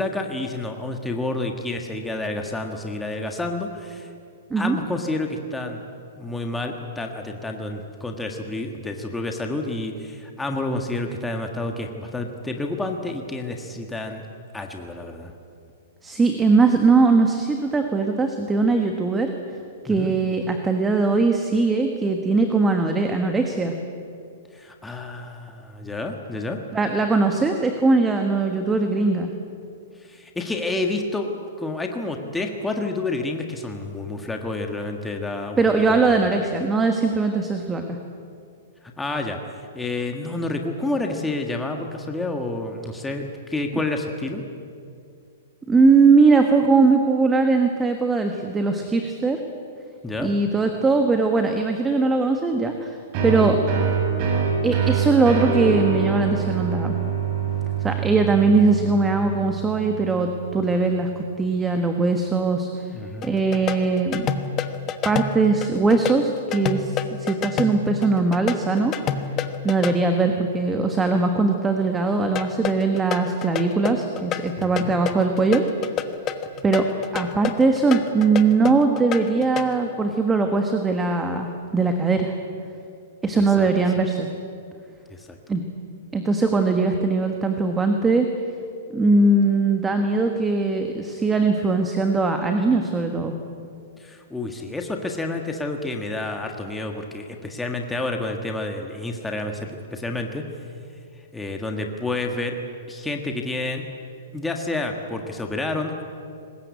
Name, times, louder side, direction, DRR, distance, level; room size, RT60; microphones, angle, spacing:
voice 1, 0.0-4.1 4.6-5.8 6.2-14.2 14.5-15.3 19.9-20.1 24.5-26.6 30.0-31.3 31.6-36.2 39.0-39.4 39.7-44.4 50.0-50.3 62.9-63.3 74.6-74.9 83.4-83.7 85.1-85.4 94.0-100.4 101.3-102.6 102.9-103.8 104.3-106.0, left 2 dB, 5° left, 3 dB, 1.5 m, -29 dB
voice 2, 16.0-19.3 19.8-23.7 26.7-29.3 35.6-38.0 45.7-49.4 50.2-53.0 53.2-53.6 54.6-56.9 57.8-62.7 63.2-64.3 65.0-68.9 69.6-75.6 76.6-76.9 77.1-82.3 83.2-84.3 85.5-85.6 86.1-88.3 88.9-93.3, right 3 dB, 10° right, 5 dB, 1.4 m, -20 dB
sound 1, 53.1-60.6, right 6 dB, 35° right, 4.5 m, -25 dB
sound 2, 63.2-69.9 72.4-79.7, left 8 dB, 20° left, 1.2 m, -28 dB
23.5 x 20.0 x 8.4 m, 2.4 s
hypercardioid pair, 160°, 0 cm